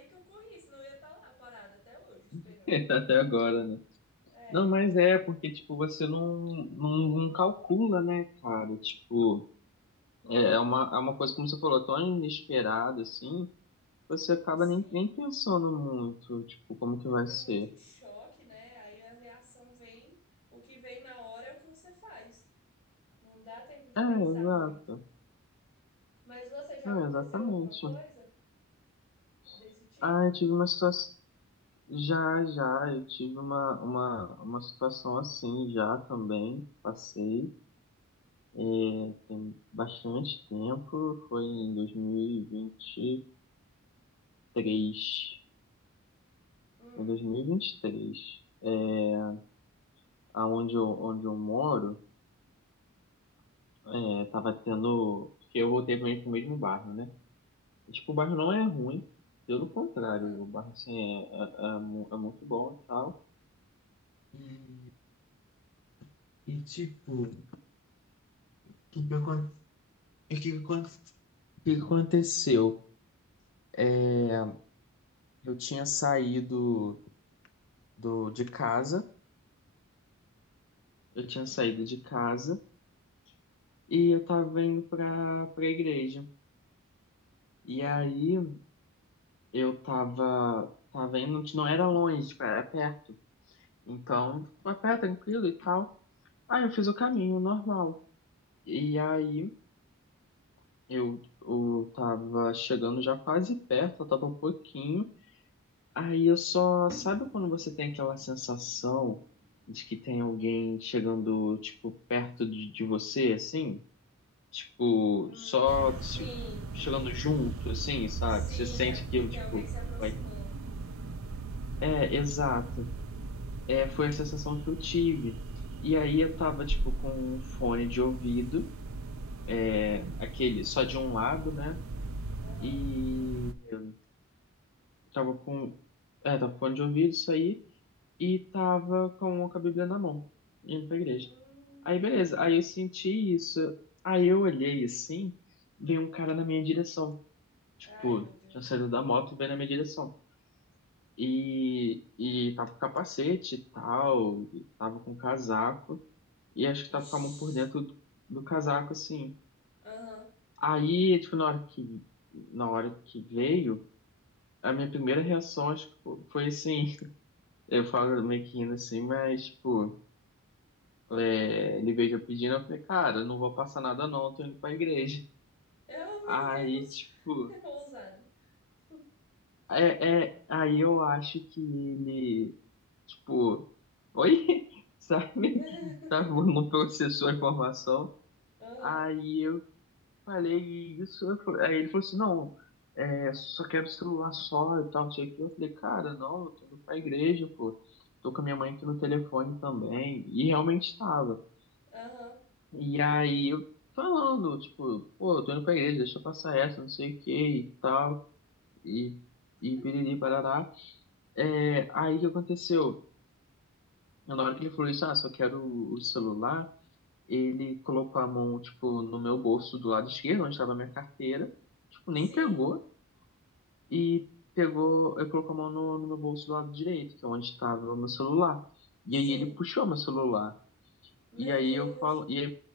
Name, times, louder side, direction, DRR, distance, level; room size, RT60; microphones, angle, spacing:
voice 1, 0.0-2.7 4.3-4.7 14.8-15.0 17.3-20.2 20.5-22.4 23.2-24.8 26.2-28.3 29.5-30.1 46.8-47.2 60.1-60.4 74.2-74.5 81.3-81.6 87.7-88.1 115.1-116.7 118.3-120.6 132.4-132.8 141.2-142.0 147.8-148.6 156.9-157.7 159.8-160.3 175.9-178.5 178.9-179.0 185.6-186.3 188.6-189.1 201.9-202.4 209.8-209.9 222.2-222.6 229.2-229.6 231.3-232.1, left 1 dB, 25° left, -6 dB, 4.2 m, -47 dB
voice 2, 2.7-3.8 4.5-9.4 10.2-13.5 14.1-17.7 24.0-25.0 26.9-27.9 29.5-29.6 30.0-31.1 31.9-37.5 38.5-43.2 44.5-45.4 47.0-49.4 50.3-52.0 53.9-55.3 55.5-57.1 57.9-59.0 59.5-63.1 64.3-64.9 66.5-67.4 68.9-69.5 70.3-71.0 71.7-72.8 73.7-74.6 75.4-77.0 78.0-79.0 81.2-82.6 83.9-86.3 87.6-88.6 89.5-92.9 93.9-95.9 96.5-98.0 98.7-99.5 100.9-105.1 106.0-109.2 109.7-113.8 114.5-116.2 116.8-119.6 120.0-120.1 121.8-122.9 123.7-125.3 125.8-128.7 129.5-131.8 132.6-133.9 135.1-135.7 136.2-137.6 138.2-140.2 140.6-141.3 141.9-143.7 144.0-145.3 145.8-147.2 147.8-148.2 148.5-150.1 151.2-156.0 156.6-157.9 158.3-159.3 160.6-162.0 162.3-163.8 164.6-167.1 167.7-169.9 171.1-175.2 176.3-177.0 177.3-177.5 179.7-182.5 183.3-183.7 184.1-184.8 185.1-185.6 186.1-188.1 188.8-189.6 190.3-192.5 193.0-197.7 198.2-201.4 202.7-203.6 204.0-208.2 208.8-209.2 209.6-211.0 211.4-213.0 214.3-216.7 217.3-221.5 222.1-222.8 223.9-224.2 224.6-228.6 229.1-230.5 231.4-232.5, left 4 dB, 60° left, 6 dB, 0.6 m, -30 dB
sound 1, 106.9-113.6, right 1 dB, 15° right, 1.3 m, -55 dB
sound 2, 115.7-133.5, right 3 dB, 75° right, 0.6 m, -37 dB
8.5 x 4.8 x 7.0 m, 0.43 s
head